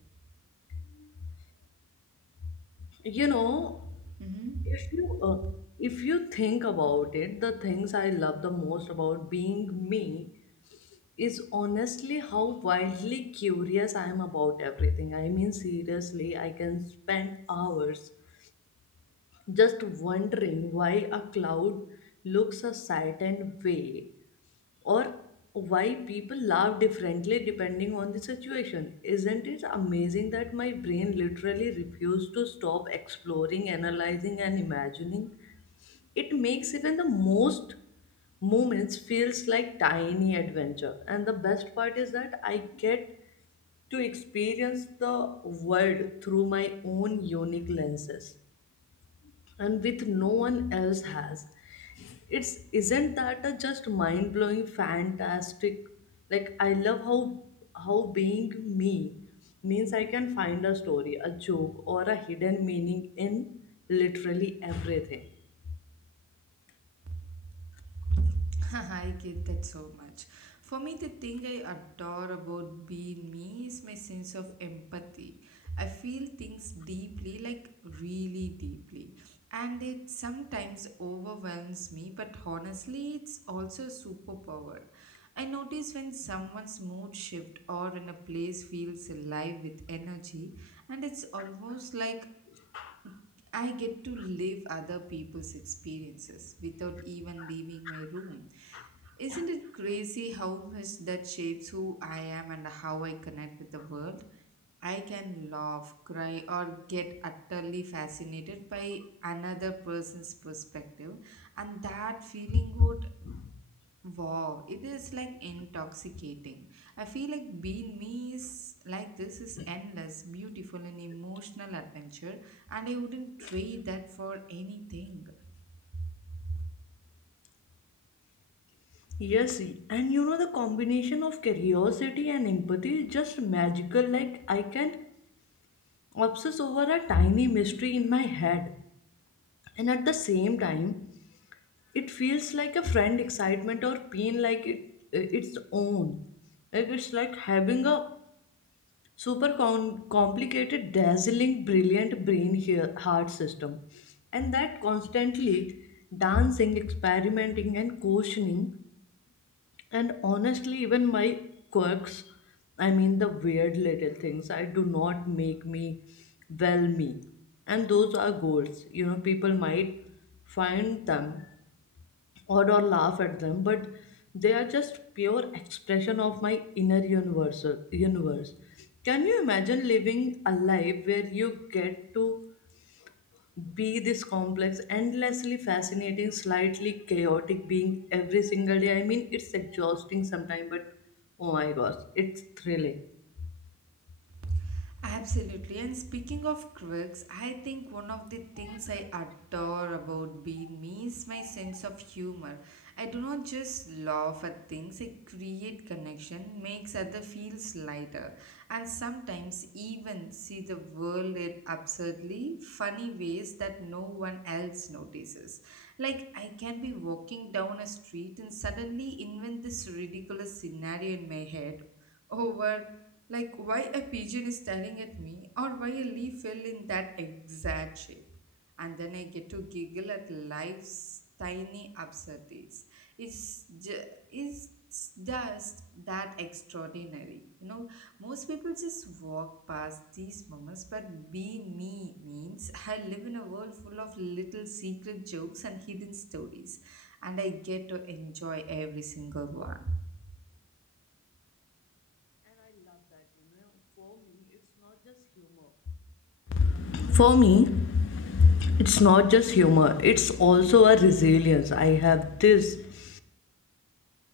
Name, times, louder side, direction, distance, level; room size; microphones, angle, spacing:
voice 1, 3.0-3.9 4.7-10.3 11.2-18.0 19.5-21.9 22.2-24.1 24.8-25.2 25.5-35.3 36.2-37.7 38.4-43.1 43.9-48.3 49.6-51.4 51.7-55.8 56.3-57.4 57.7-59.2 59.6-63.6 63.9-65.2 92.7-92.9 97.4-97.5 97.9-98.0 98.7-98.9 99.3-99.4 113.3-113.4 129.2-135.0 136.1-138.8 139.8-141.1 141.9-144.9 145.1-146.3 146.7-148.2 149.2-154.0 154.3-155.8 156.1-158.8 159.9-162.2 162.8-166.0 166.5-167.2 167.7-170.0 170.6-171.5 172.5-174.0 174.3-178.5 179.0-182.5 183.6-190.9 191.4-193.0 201.3-201.5 252.8-253.0 254.0-254.3 254.8-254.9 255.4-255.7 256.5-263.2, left 6 dB, 60° left, 0.4 m, -27 dB
voice 2, 4.2-4.8 68.0-92.2 93.0-93.2 93.5-104.2 104.8-113.0 114.0-125.3 194.5-221.8 222.3-222.9 223.3-228.1 228.8-234.5 234.9-250.0, right 3 dB, 70° right, 0.7 m, -37 dB
14.0 x 6.2 x 2.2 m
head